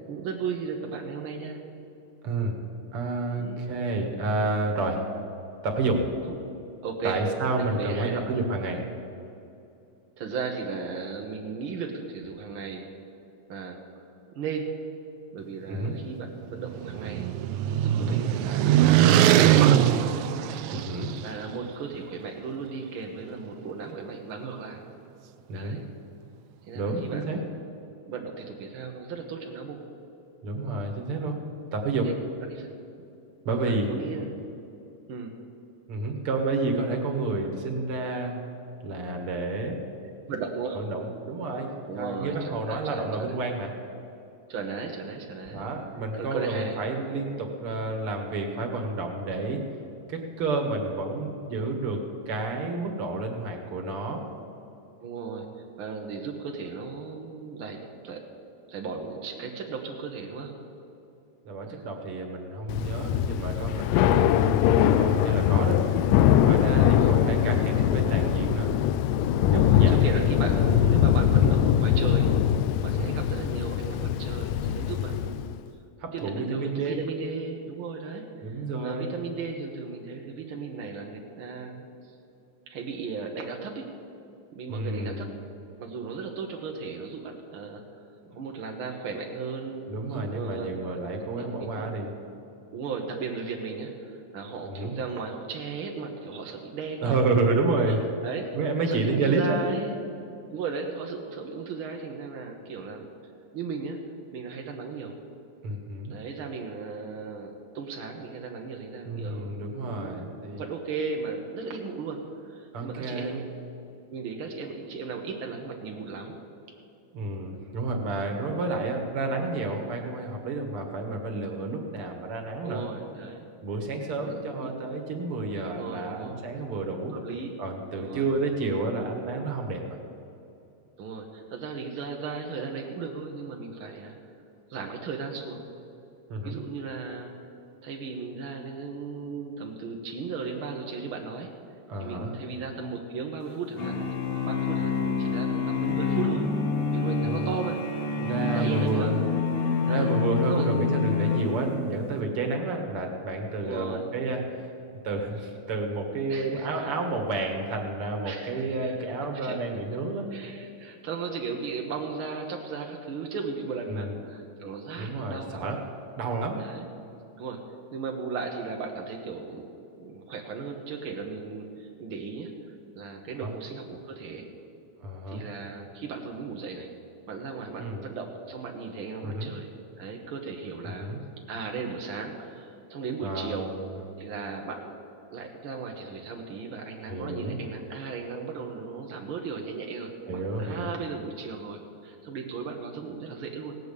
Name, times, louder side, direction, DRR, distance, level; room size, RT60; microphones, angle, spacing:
voice 1, 0.1-1.6 3.4-3.8 6.3-6.4 6.8-7.2 7.5-8.2 10.2-12.9 13.5-14.0 14.3-14.7 15.3-17.3 17.6-18.9 19.1-20.1 20.7-20.9 21.2-24.8 25.5-25.8 26.7-27.4 28.1-29.8 32.0-32.1 32.5-32.7 33.6-34.4 35.1-35.3 40.3-40.8 41.9-43.4 44.5-45.7 46.2-46.8 55.0-58.2 58.7-60.5 61.7-61.9 64.1-64.3 66.8-67.2 69.4-75.4 76.1-78.2 78.5-81.8 82.7-83.9 84.5-85.3 85.8-87.8 88.4-90.7 91.6-92.0 92.7-97.1 97.9-98.4 98.8-99.9 100.5-103.0 103.5-104.0 104.3-105.1 106.0-109.5 109.8-113.5 114.1-116.3 122.6-123.4 124.2-125.0 125.6-126.4 127.1-127.5 127.9-128.3 131.0-134.1 134.7-135.6 136.4-137.5 137.8-141.5 142.0-144.0 144.3-146.4 146.9-149.1 149.9-150.1 150.5-150.7 153.6-154.0 156.3-156.8 158.2-158.9 159.3-159.6 160.3-165.7 166.6-166.9 167.4-167.6 167.9-169.7 170.0-172.5 172.9-174.5 175.3-176.9 177.3-179.7 180.0-181.1 181.5-183.7 184.2-184.9 185.3-193.7, right 5 dB, 65° right, 1 dB, 1.3 m, -36 dB
voice 2, 2.2-2.6 2.9-5.1 5.6-6.1 7.0-8.9 15.7-15.9 18.0-18.2 20.7-21.1 25.5-25.8 26.7-27.4 30.4-31.4 31.7-32.1 33.5-33.9 35.9-38.4 38.8-39.8 40.7-43.8 45.5-49.6 50.1-54.3 61.5-65.8 66.4-68.7 69.5-70.9 71.3-71.5 72.8-73.1 76.0-76.9 78.4-79.1 84.7-85.2 88.3-88.4 89.9-92.1 94.6-95.0 97.0-98.0 98.5-99.6 105.6-106.1 109.1-110.6 112.7-113.4 117.1-122.8 123.6-127.2 127.6-130.0 136.3-136.6 141.9-142.4 147.2-147.6 148.2-149.2 149.9-154.7 155.0-160.3 163.9-164.2 165.0-165.8 166.2-166.6 173.4-173.5 175.0-175.4 177.8-178.0 179.2-179.5 180.8-181.2 183.2-183.9 187.1-187.6 190.3-190.9, right 3 dB, 50° right, 3 dB, 2.0 m, -30 dB
sound 1, 16.4-21.2, right 11 dB, 80° right, 1.7 m, -21 dB
Thunder / Rain, 62.7-75.6, left 10 dB, 85° left, 2.2 m, -22 dB
sound 2, 143.8-152.1, left 4 dB, 45° left, 1.9 m, -27 dB
17.5 x 7.0 x 8.2 m, 2.6 s
omnidirectional pair, 3.8 m